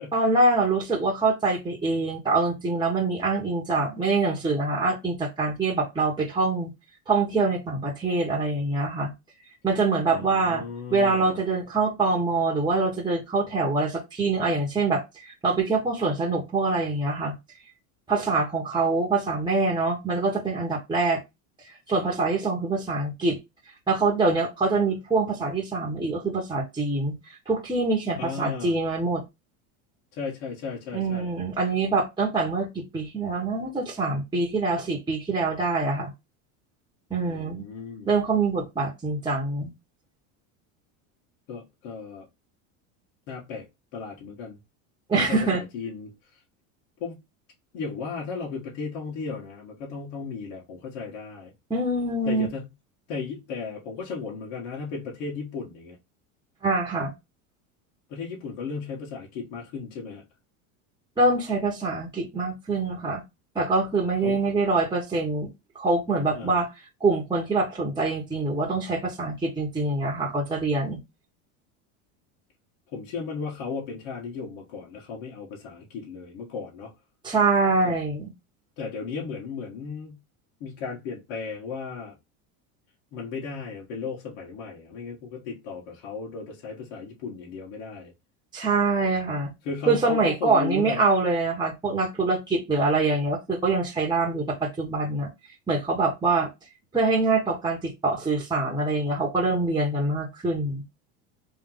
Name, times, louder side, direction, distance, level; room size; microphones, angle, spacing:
voice 1, 0.1-6.7 7.1-9.1 9.6-10.6 10.9-15.0 15.4-17.3 18.1-21.2 21.9-23.4 23.9-27.1 27.5-29.2 30.9-36.1 37.1-37.7 38.1-39.7 45.1-45.6 51.7-52.5 56.6-57.1 61.2-63.2 63.5-65.5 65.7-66.7 67.0-71.0 77.2-78.3 88.5-89.5 89.9-95.3 95.7-96.5 96.9-100.8, right 3 dB, 10° right, 1.4 m, -24 dB
voice 2, 10.1-11.4 24.7-24.9 28.2-28.7 30.1-31.3 37.3-38.1 41.5-42.3 43.3-43.7 43.9-44.6 45.1-46.1 47.0-47.2 47.7-51.5 52.3-52.7 53.1-56.0 58.1-60.2 64.2-64.4 66.3-66.6 72.9-76.9 77.8-78.0 78.8-80.2 80.6-82.1 83.1-88.1 89.6-91.1, left 5 dB, 65° left, 1.8 m, -35 dB
3.6 x 3.0 x 3.9 m
supercardioid pair, 125°, 42 cm